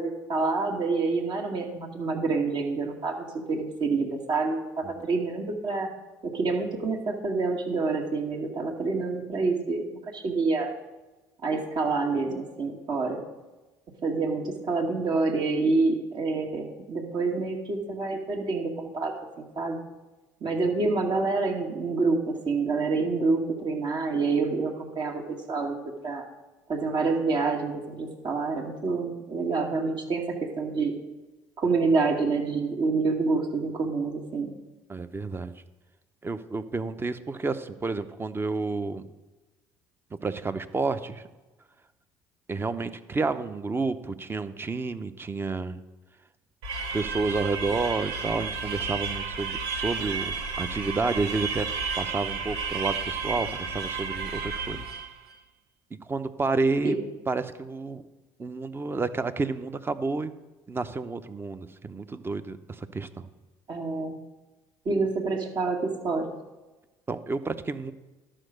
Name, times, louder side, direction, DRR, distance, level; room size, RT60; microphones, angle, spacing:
voice 1, 0.0-5.9 6.2-10.7 11.4-13.2 14.0-19.8 20.4-26.3 26.7-30.2 30.6-30.9 31.6-34.5 56.8-57.0 63.7-64.2 64.9-66.3, right 3 dB, 55° right, 1 dB, 2.1 m, -27 dB
voice 2, 34.9-35.5 36.2-39.1 40.2-41.2 42.5-45.8 46.9-51.7 52.0-54.9 56.1-57.0 57.3-58.0 58.4-60.3 60.7-63.3 67.1-67.9, right 3 dB, 25° right, 11 dB, 0.8 m, -30 dB
sound 1, 46.6-55.2, right 4 dB, 75° right, 1.2 m, -32 dB
11.5 x 4.9 x 6.5 m, 1.2 s
supercardioid pair, 70°, 9 cm